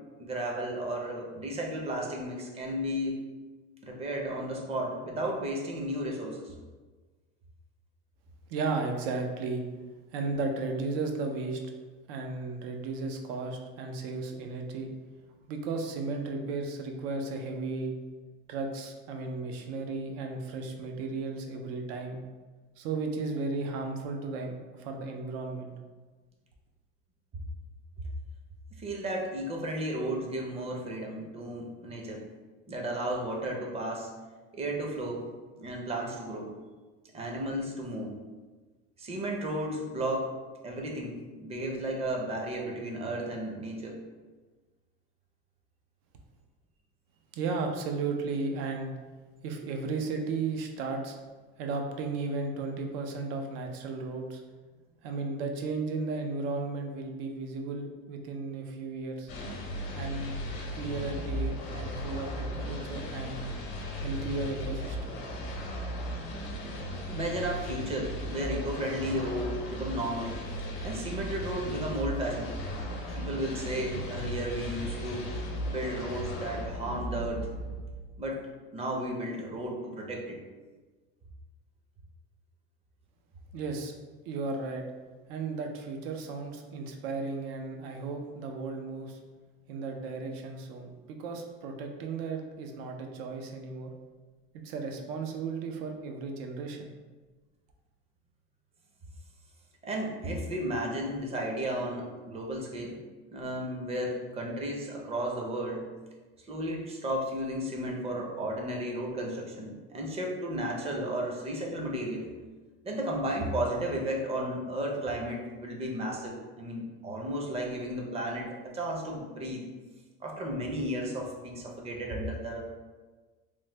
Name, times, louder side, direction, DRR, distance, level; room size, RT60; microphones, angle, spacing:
voice 1, 0.2-3.2 3.8-6.5 28.8-32.2 32.7-34.1 34.5-35.2 35.6-36.5 37.1-38.1 39.0-40.3 40.6-44.0 67.0-70.3 70.8-72.5 73.1-75.2 75.7-77.5 78.2-78.4 78.7-80.4 99.8-103.0 103.3-105.8 106.5-112.3 112.8-119.6 120.2-122.6, right 1 dB, 20° right, 0 dB, 0.5 m, -33 dB
voice 2, 8.5-9.6 10.1-11.6 12.1-14.9 15.5-17.9 18.5-22.2 22.8-25.7 47.4-48.9 49.4-51.2 51.6-54.4 55.0-59.3 60.0-60.4 60.7-63.4 64.0-65.2 83.5-83.9 84.3-84.8 85.3-89.2 89.7-93.9 94.6-96.9, right 3 dB, 85° right, 3 dB, 0.6 m, -34 dB
sound 1, 59.3-78.3, equal, 85° left, 0.7 m, -36 dB
3.1 x 2.1 x 3.2 m, 1.3 s
cardioid pair, 140°, 29 cm